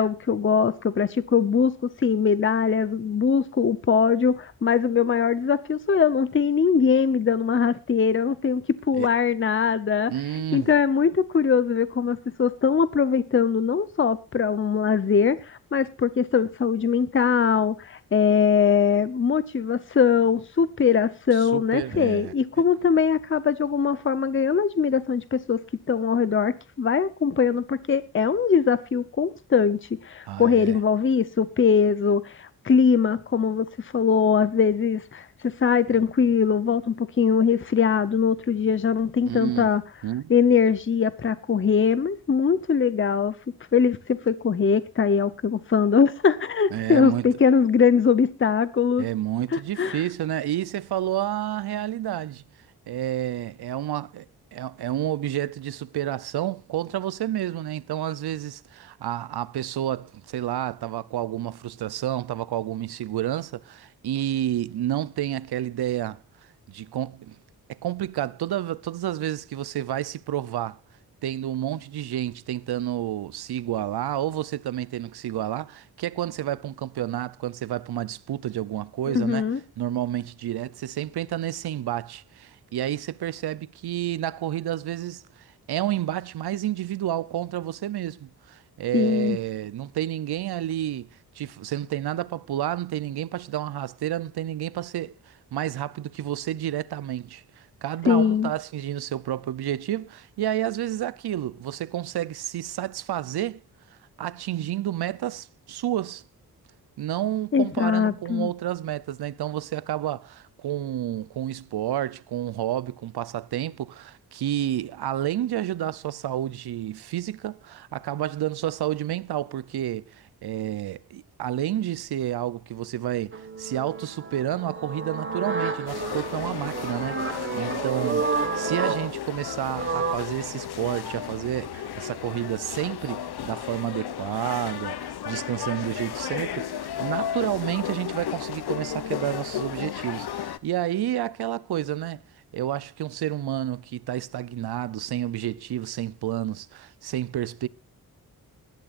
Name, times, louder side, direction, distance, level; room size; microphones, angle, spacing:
voice 1, 0.0-10.1 10.5-25.6 25.9-29.8 30.0-33.7 33.9-35.3 35.6-39.8 40.3-43.3 43.7-49.0 49.8-50.0 79.1-79.6 88.9-89.4 98.1-98.5 107.5-108.5, left 6 dB, 35° left, 0.7 m, -21 dB
voice 2, 10.1-10.7 21.3-22.3 30.3-30.8 39.3-39.7 40.0-40.3 46.7-47.3 49.0-52.4 52.9-54.3 54.5-66.2 66.7-67.4 67.7-70.8 71.2-91.1 91.4-103.6 104.2-106.2 107.0-142.2 142.5-147.7, right 12 dB, 90° right, 0.6 m, -30 dB
sound 1, 123.3-130.2, right 4 dB, 35° right, 1.5 m, -30 dB
sound 2, 125.9-140.6, left 9 dB, 85° left, 0.8 m, -34 dB
20.5 x 11.5 x 2.5 m
wide cardioid pair, 135°, 37 cm